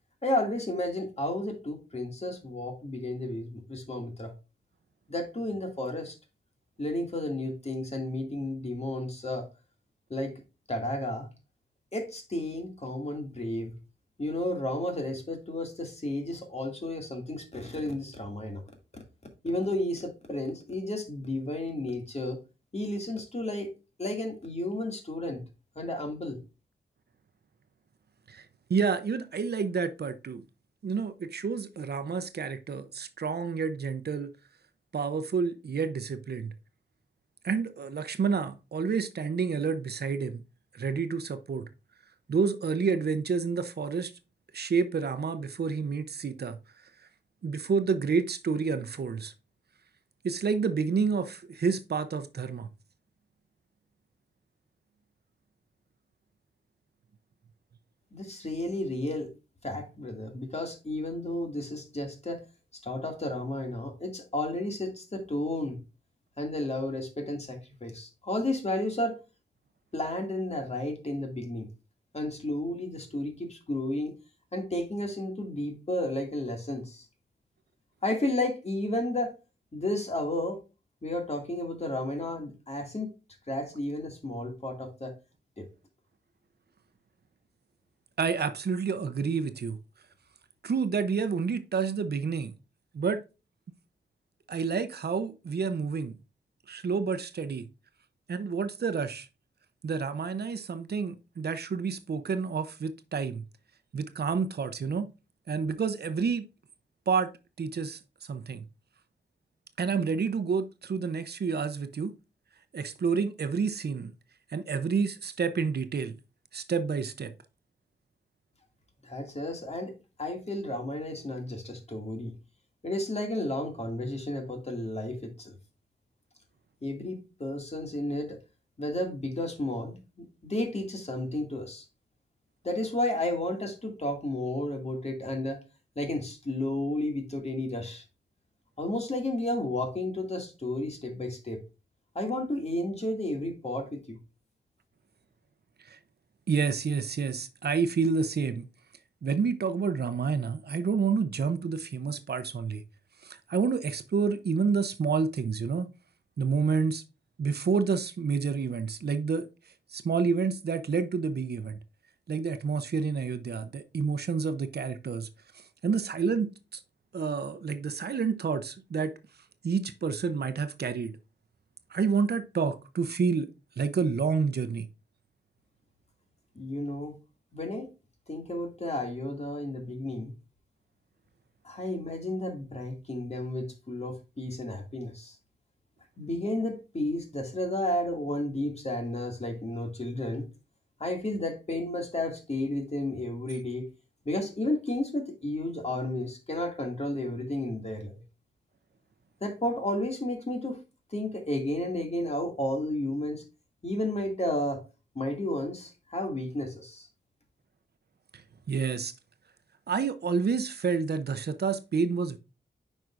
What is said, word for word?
I always imagine how the two princes walked behind the Vis- Viswamitra. That too in the forest, learning for the new things and meeting demons uh, like Tadaga, yet staying calm and brave. You know, Rama's respect towards the sage is also a something special in this Ramayana. Even though he is a prince, he just divine in nature. He listens to like like an human student and humble. Yeah, even I like that part too. You know, it shows Rama's character strong yet gentle, powerful yet disciplined. And uh, Lakshmana always standing alert beside him, ready to support. Those early adventures in the forest shape Rama before he meets Sita, before the great story unfolds. It's like the beginning of his path of dharma. That's really real fact, brother. Because even though this is just the start of the Ramayana, it's already sets the tone and the love, respect, and sacrifice. All these values are planned in the right in the beginning, and slowly the story keeps growing and taking us into deeper like a lessons. I feel like even the this hour we are talking about the Ramayana hasn't scratched even a small part of the depth. I absolutely agree with you. True that we have only touched the beginning, but I like how we are moving, slow but steady. And what's the rush? The Ramayana is something that should be spoken of with time, with calm thoughts, you know, and because every part teaches something. And I'm ready to go through the next few hours with you, exploring every scene and every step in detail, step by step. That's us, and I feel Ramayana is not just a story. It is like a long conversation about the life itself. Every person's in it, whether big or small, they teach us something to us. That is why I want us to talk more about it and uh, like in slowly without any rush. Almost like if we are walking through the story step by step. I want to enjoy the every part with you. Yes, yes, yes. I feel the same. When we talk about Ramayana, I don't want to jump to the famous parts only. I want to explore even the small things, you know, the moments before the s- major events, like the small events that led to the big event, like the atmosphere in Ayodhya, the emotions of the characters, and the silent, uh, like the silent thoughts that each person might have carried. I want a talk to feel like a long journey. You know, when I think about the Ayodhya in the beginning, I imagine the bright kingdom which full of peace and happiness. Behind that peace, Dasratha had one deep sadness like no children. I feel that pain must have stayed with him every day because even kings with huge armies cannot control everything in their life. That part always makes me to think again and again how all humans, even might uh, mighty ones, have weaknesses. Yes, I always felt that Dashrata's pain was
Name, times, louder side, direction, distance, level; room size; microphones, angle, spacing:
voice 1, 0.2-4.3 5.1-6.2 6.8-9.5 10.1-10.4 10.7-11.3 11.9-13.7 14.2-18.6 19.4-22.4 22.7-23.7 24.0-25.4 25.8-26.4 58.1-59.3 59.6-62.4 62.8-65.8 66.4-69.2 69.9-71.7 72.1-74.1 74.5-77.1 78.0-79.3 79.7-80.6 81.0-83.1 83.5-85.1 85.6-85.7 119.0-119.9 120.2-122.3 122.8-125.5 126.8-128.4 128.8-131.9 132.6-135.6 136.0-138.0 138.8-141.6 142.1-144.2 176.5-177.2 177.5-177.9 178.3-180.3 181.6-185.4 186.2-190.5 191.0-193.9 194.2-198.2 199.4-200.8 201.1-203.4 203.8-204.8 205.1-207.1, left 1 dB, 35° left, 2.2 m, -32 dB
voice 2, 28.3-30.4 30.8-34.3 34.9-36.5 37.4-40.4 40.7-41.7 42.3-44.1 44.5-46.6 47.4-49.3 50.2-52.7 88.2-89.8 90.6-92.5 92.9-93.2 94.5-96.1 96.7-97.7 98.3-99.3 99.8-103.4 103.9-105.1 105.5-106.5 107.1-107.3 107.6-108.0 108.3-108.6 109.8-112.1 112.7-114.1 114.5-116.2 116.5-117.3 145.9-146.0 146.5-148.7 149.2-152.8 153.2-155.9 156.4-157.0 157.4-159.5 159.9-161.8 162.3-165.3 165.5-166.8 167.1-169.1 169.6-171.1 171.9-173.5 173.8-174.9 208.3-208.4 208.7-209.1 209.9-212.4, right 5 dB, 65° right, 0.7 m, -29 dB
9.1 x 5.4 x 2.5 m
wide cardioid pair, 70°, 18 cm